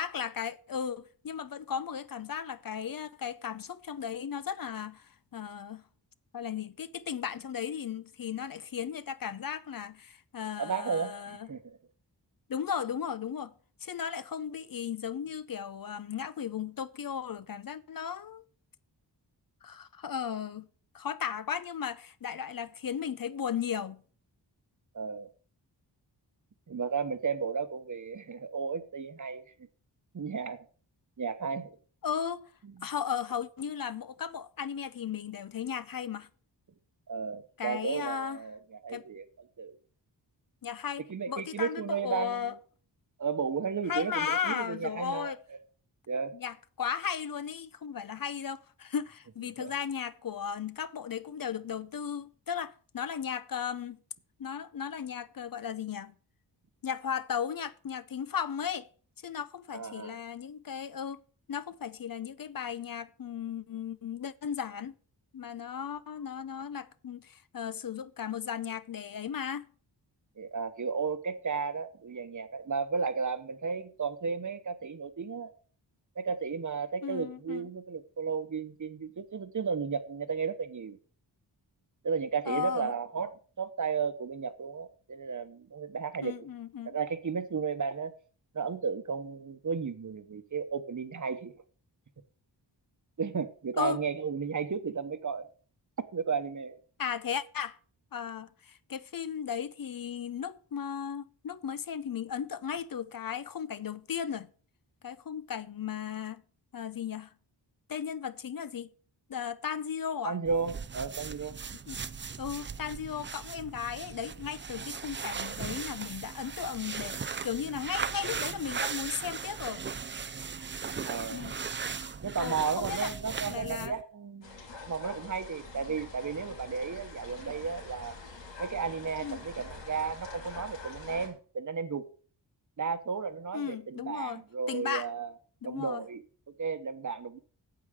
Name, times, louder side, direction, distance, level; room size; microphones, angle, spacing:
voice 1, 0.0-5.8 6.3-11.5 12.5-13.5 13.8-18.4 19.6-20.7 20.9-24.0 32.0-32.5 32.8-36.3 37.6-38.4 38.9-39.0 40.6-42.5 43.9-45.4 46.3-54.0 54.4-56.1 56.8-58.9 59.2-61.2 61.5-65.0 65.3-69.7 77.0-77.7 82.5-82.9 86.2-87.0 93.8-94.0 97.0-97.8 98.1-104.5 105.0-106.4 106.7-107.3 107.9-108.9 109.3-110.4 111.9-112.0 112.4-119.8 121.3-121.5 122.4-123.1 123.5-123.9 129.2-129.4 133.5-134.4 134.7-135.1 135.6-136.0, left 8 dB, 50° left, 0.6 m, -36 dB
voice 2, 10.6-11.8 24.9-25.3 26.7-29.4 30.1-30.6 31.2-31.8 32.8-32.9 37.1-39.2 39.6-39.8 41.1-42.5 43.2-45.3 46.1-46.3 49.6-49.7 59.7-60.2 70.4-75.5 76.2-81.0 82.0-86.4 86.8-88.1 88.5-91.5 93.2-95.5 96.1-96.8 110.2-111.6 121.0-121.4 122.2-124.6 124.9-128.2 128.6-132.0 132.8-135.3 135.6-136.2 136.6-137.4, right 5 dB, 45° right, 1.1 m, -33 dB
fast fabric rustle, 110.5-124.0, right 6 dB, 25° right, 0.4 m, -38 dB
sound 1, 124.4-131.3, left 3 dB, 90° left, 2.9 m, -46 dB
8.8 x 8.0 x 6.5 m
wide cardioid pair, 130°, 43 cm